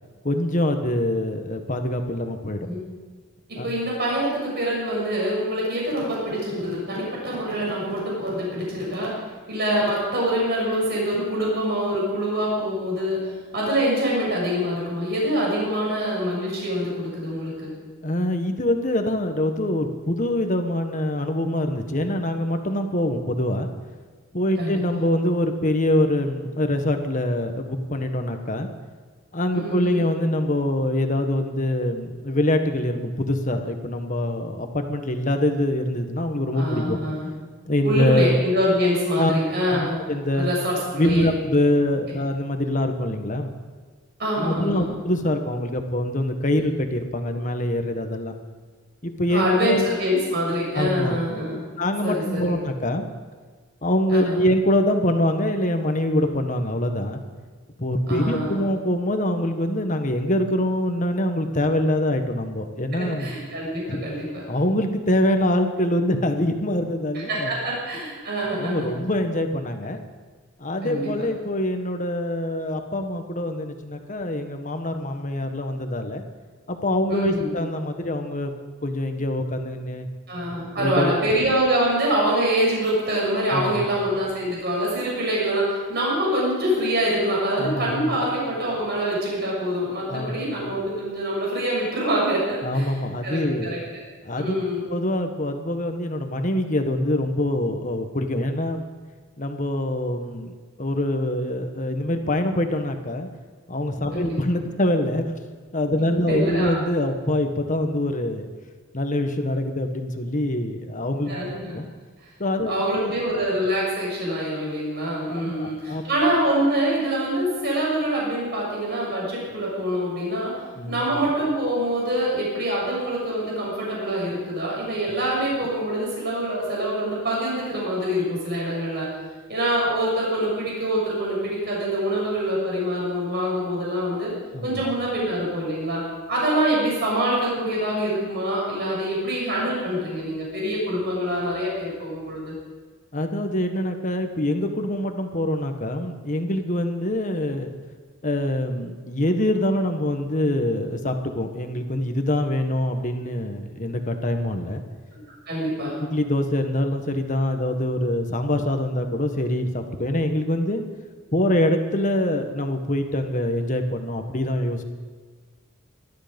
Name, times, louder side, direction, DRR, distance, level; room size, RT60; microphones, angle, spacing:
voice 1, 0.2-2.6 3.6-3.7 18.0-23.7 24.3-28.7 29.3-37.0 37.6-38.4 39.2-39.3 39.7-40.5 40.9-43.5 44.4-48.3 49.0-49.9 50.7-51.2 51.8-53.0 53.8-57.2 57.8-63.3 63.9-64.0 64.5-67.5 68.6-70.0 70.6-76.2 76.7-78.5 78.8-80.1 80.7-81.2 83.5-83.8 87.6-88.1 90.1-90.4 92.6-93.8 94.2-94.5 94.9-98.9 99.4-103.3 103.7-105.2 105.7-108.5 108.9-111.3 111.7-111.9 112.4-113.1 115.3-116.0 120.8-121.0 134.5-134.8 143.1-147.7 148.2-154.8 156.0-160.8 161.3-164.8, left 1 dB, 35° left, 6 dB, 1.5 m, -24 dB
voice 2, 3.6-9.1 9.5-13.2 13.5-17.7 24.6-25.0 29.5-30.0 36.5-37.3 37.8-40.0 40.3-41.3 44.2-44.8 49.3-51.6 52.0-52.5 54.1-54.4 58.1-58.6 62.9-64.4 67.1-68.9 70.8-71.3 77.1-77.5 80.3-92.9 93.2-93.8 94.3-94.9 104.1-104.3 106.0-106.8 111.3-111.8 112.7-120.5 120.9-129.1 129.5-134.3 134.6-136.0 136.3-142.5 155.1-155.2 155.5-155.9, equal, 50° right, -4 dB, 6.9 m, -25 dB
20.0 x 13.0 x 5.4 m, 1.5 s
head